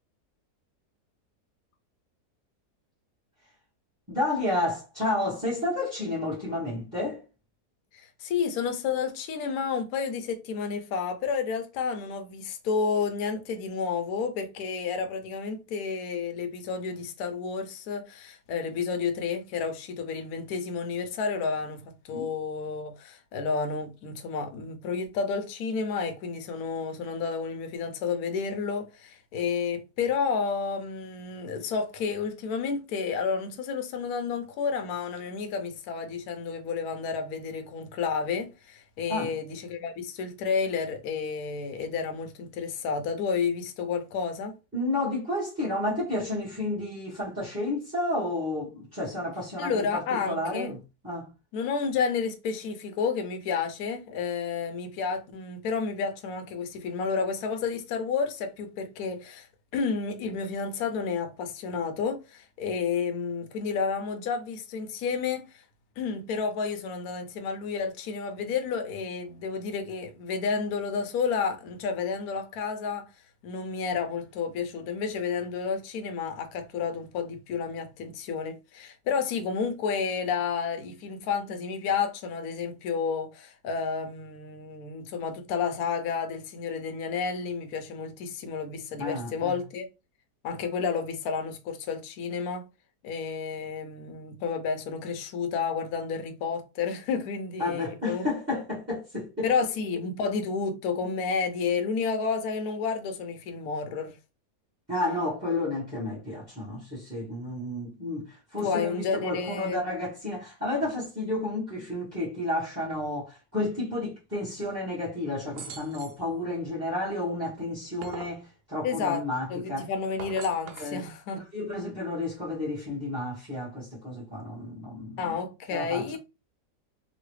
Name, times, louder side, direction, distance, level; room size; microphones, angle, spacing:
voice 1, 4.1-7.2 22.1-22.3 39.1-39.3 44.7-51.3 89.0-89.6 97.6-99.7 104.9-119.9 120.8-121.0 121.3-125.3 125.7-126.2, left 2 dB, 10° right, 1.0 m, -31 dB
voice 2, 8.0-21.8 22.1-44.6 49.6-50.7 51.5-59.5 59.7-65.4 66.0-73.1 73.4-89.9 90.4-92.6 93.0-98.3 99.4-104.1 108.6-109.8 118.8-119.2 119.5-121.4 125.2-126.2, left 5 dB, 70° left, 1.0 m, -31 dB
sound 1, 115.5-116.3 117.6-118.4 120.0-121.0, right 5 dB, 70° right, 1.0 m, -42 dB
3.0 x 2.5 x 3.1 m
omnidirectional pair, 1.8 m